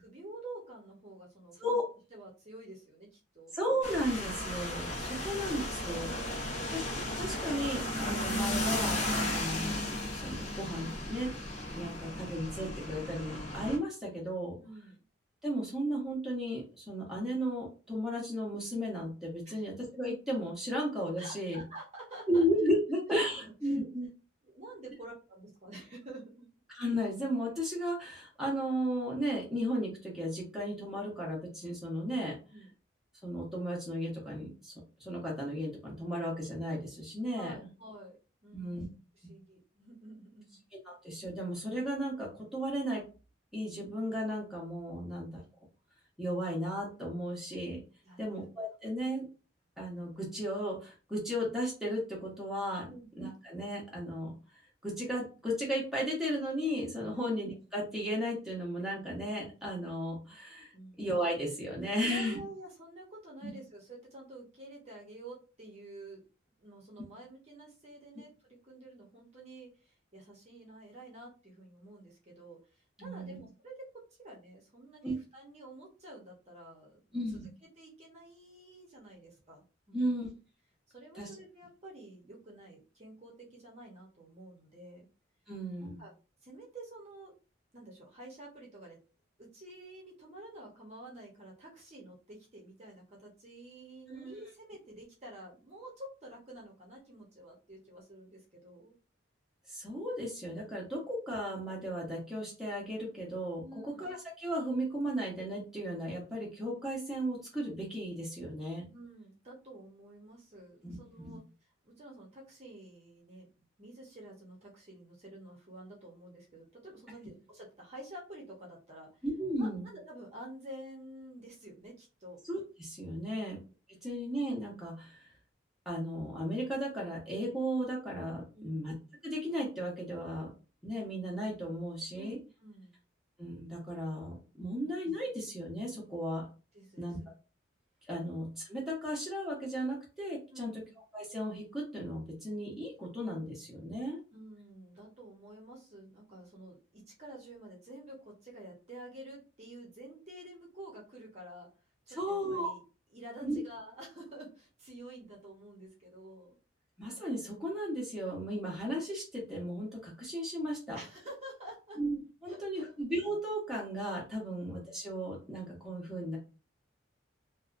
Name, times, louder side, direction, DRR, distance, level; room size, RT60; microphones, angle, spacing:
voice 1, 0.0-1.8 2.1-3.5 14.5-15.0 19.4-19.7 21.2-22.5 23.4-23.8 24.4-26.5 32.5-32.7 37.3-38.7 39.3-40.6 48.0-48.4 52.9-53.1 57.1-57.3 60.7-61.0 62.0-66.3 66.6-77.4 77.8-80.2 80.9-85.1 85.8-86.1 86.4-87.3 87.7-89.0 89.4-98.9 103.6-104.1 108.9-111.4 111.8-113.5 113.8-119.2 119.6-122.4 128.5-128.9 132.2-133.0 134.7-134.8 136.7-137.3 140.5-140.8 144.3-151.7 152.1-152.8 153.1-156.6 160.9-162.0 162.5-162.9, right 1 dB, 35° right, -3 dB, 0.7 m, -49 dB
voice 2, 3.5-6.1 6.7-6.9 7.2-11.3 11.7-14.6 15.4-21.6 22.3-24.1 26.7-32.4 33.2-34.7 35.0-37.7 38.5-38.8 40.9-43.0 43.5-45.4 46.2-47.8 48.2-49.3 49.8-52.9 53.2-54.3 54.8-60.7 61.0-62.4 73.0-73.4 75.0-75.1 77.1-77.5 79.9-80.3 81.1-81.3 85.5-86.0 94.1-94.3 99.7-108.9 110.8-111.4 119.2-119.9 122.5-123.6 124.0-125.2 125.9-128.9 129.2-130.5 130.8-132.4 133.4-136.4 137.0-137.2 138.1-140.7 141.1-144.2 152.1-152.7 153.4-153.6 157.0-161.0 162.0-166.4, equal, ahead, -5 dB, 0.8 m, -35 dB
sound 1, 3.8-13.8, left 1 dB, 35° left, 0.7 m, -35 dB
2.7 x 2.1 x 2.4 m, 0.34 s
head